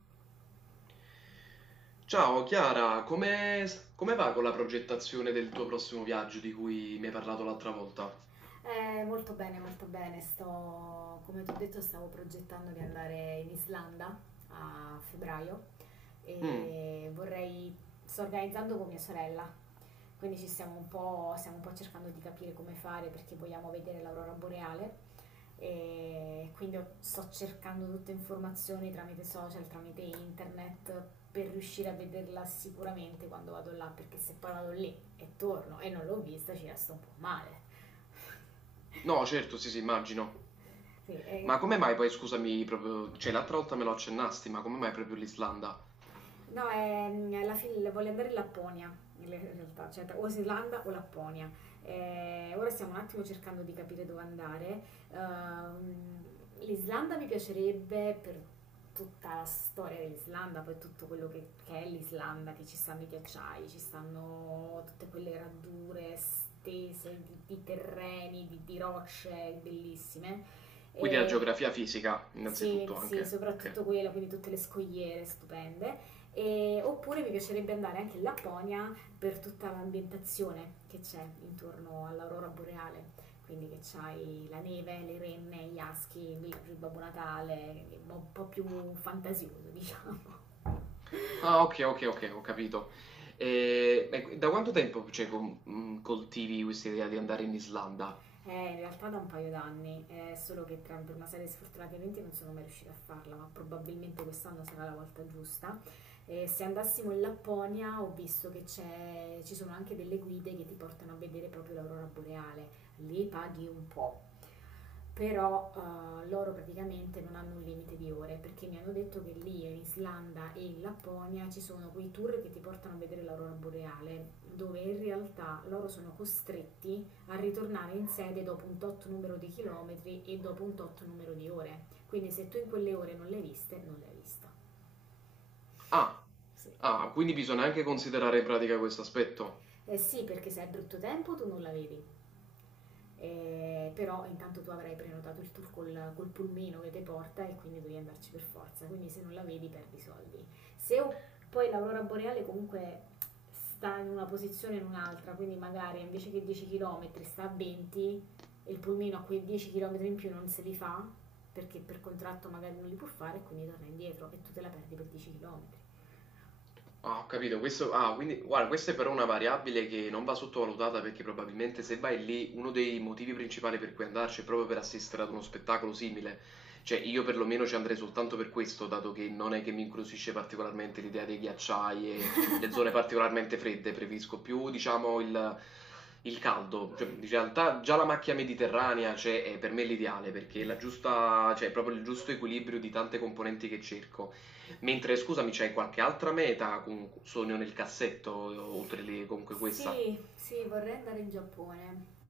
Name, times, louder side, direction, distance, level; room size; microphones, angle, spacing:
voice 1, 1.1-1.6 2.1-8.5 11.5-11.6 16.4-16.7 39.0-40.4 41.4-46.3 71.0-73.3 73.6-73.7 91.3-98.2 130.4-130.5 135.9-136.2 136.8-139.6 167.0-182.4 182.6-200.0, right 3 dB, 20° right, 0.5 m, -34 dB
voice 2, 8.6-14.1 14.5-15.6 16.3-17.7 18.2-19.5 20.2-23.1 23.4-24.9 25.6-31.0 31.3-32.5 32.8-33.9 34.4-34.9 35.4-36.7 37.2-37.5 38.2-38.3 38.9-39.0 41.1-41.5 46.5-48.9 49.2-51.5 51.8-54.8 55.1-56.2 56.6-58.4 59.2-59.5 59.8-60.6 61.1-61.3 61.7-62.5 62.9-63.7 63.9-64.8 65.1-66.2 66.6-67.2 67.5-70.4 70.9-71.5 72.6-76.0 76.3-78.9 79.2-80.7 81.1-83.0 83.5-83.7 83.9-90.2 90.6-90.8 91.1-91.5 98.4-101.5 101.7-102.6 103.1-103.4 103.7-105.3 105.6-105.8 106.3-112.6 113.0-114.1 115.2-118.4 118.6-124.2 124.5-131.8 132.1-134.0 139.9-142.0 143.2-145.3 145.8-148.1 148.6-149.8 150.3-150.4 150.9-151.2 151.5-153.0 153.8-158.2 158.7-161.1 161.6-161.7 162.0-164.1 164.6-164.7 165.4-165.6 182.2-182.9 190.6-190.7 199.8-200.2 200.5-202.0, right 5 dB, 55° right, 1.1 m, -40 dB
4.8 x 2.2 x 3.0 m
hypercardioid pair, 75°, 0 cm